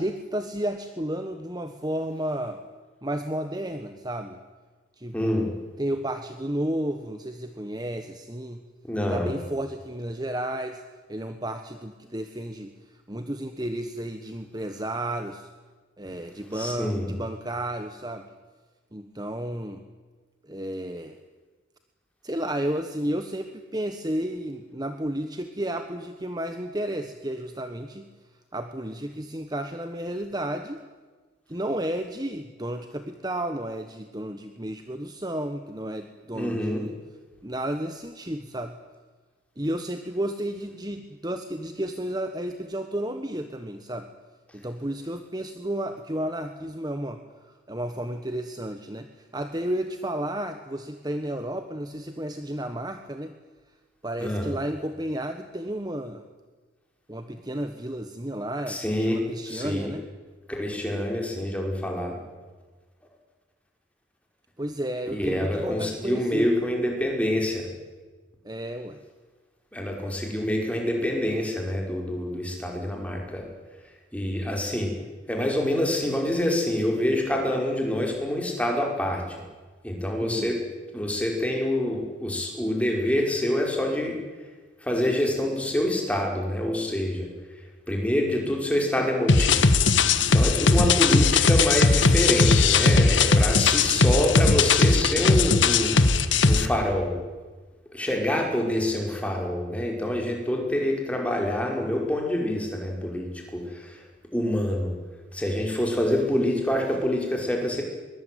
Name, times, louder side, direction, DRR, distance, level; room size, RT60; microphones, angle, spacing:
voice 1, 0.0-2.6 3.0-4.4 5.0-5.5 5.8-8.6 9.1-10.8 11.1-12.7 13.1-15.5 16.0-18.3 18.9-19.8 20.5-21.1 22.2-28.1 28.5-30.8 31.5-36.9 37.4-38.8 39.6-44.1 44.5-47.2 47.7-53.3 54.0-56.2 57.1-60.0 64.6-66.5 68.4-69.0 80.2-80.5, right 1 dB, 20° right, 7 dB, 1.2 m, -32 dB
voice 2, 5.1-5.5 8.8-9.3 16.5-17.1 36.3-36.8 54.2-54.5 58.7-59.9 60.5-62.2 65.1-67.7 69.7-73.4 74.1-74.9 75.3-79.4 79.8-80.6 80.9-84.2 84.8-87.3 87.9-89.7 90.3-97.2 97.9-104.0 104.3-104.9 105.3-107.8, left 1 dB, 5° left, 0 dB, 5.3 m, -26 dB
sound 1, 89.3-96.7, left 4 dB, 80° left, 1.5 m, -19 dB
23.0 x 22.5 x 9.5 m, 1.3 s
head